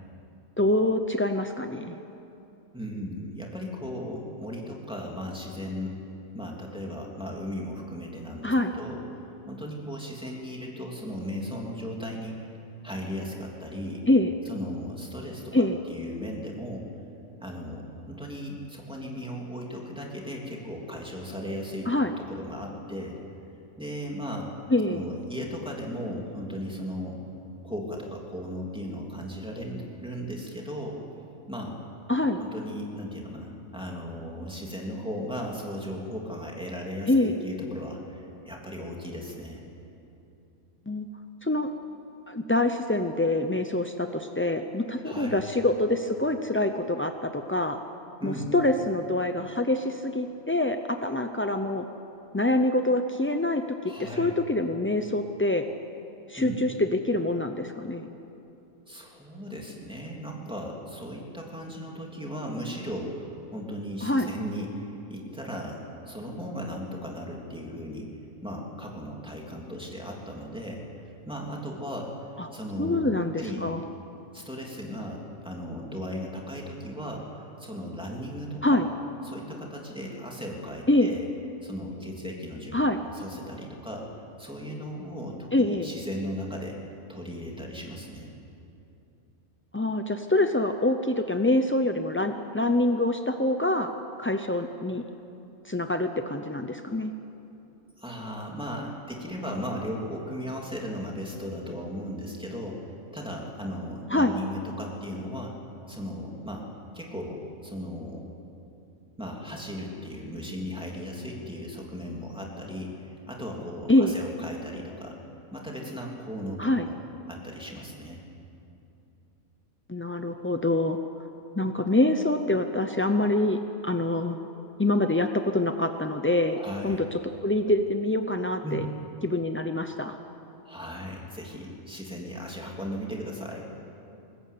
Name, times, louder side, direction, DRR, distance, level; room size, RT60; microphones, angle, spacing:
voice 1, 0.6-2.0 8.4-8.7 14.1-14.3 15.5-15.8 21.9-22.1 24.7-25.0 32.1-32.4 37.1-37.3 40.9-41.1 41.4-41.7 42.3-47.8 48.2-51.8 52.3-55.7 56.3-58.1 64.0-64.3 72.4-72.5 72.8-73.8 78.6-78.9 80.9-81.1 82.7-83.0 85.5-85.9 89.7-93.9 94.2-95.0 95.6-97.1 104.1-104.4 113.9-114.1 116.6-116.9 119.9-121.0 121.6-124.4 124.8-126.6 126.8-127.1 127.4-128.8 129.2-130.2, left 1 dB, 20° left, 6 dB, 0.3 m, -25 dB
voice 2, 2.7-5.9 6.3-12.5 12.8-14.1 14.4-16.9 17.4-23.2 23.8-24.5 24.9-27.2 27.6-31.0 31.5-31.8 32.4-39.6 45.0-45.4 48.2-48.5 53.9-54.3 56.4-56.5 58.9-68.1 68.4-70.8 71.2-73.7 74.3-78.8 79.2-81.2 81.6-86.8 87.1-88.3 98.0-102.8 103.1-105.6 105.9-106.7 106.9-108.3 109.2-115.2 115.5-117.0 117.3-118.2 126.5-127.0 128.6-128.8 130.6-133.7, equal, 5° right, -1 dB, 3.1 m, -36 dB
21.5 x 19.5 x 8.5 m, 2.8 s
omnidirectional pair, 1.5 m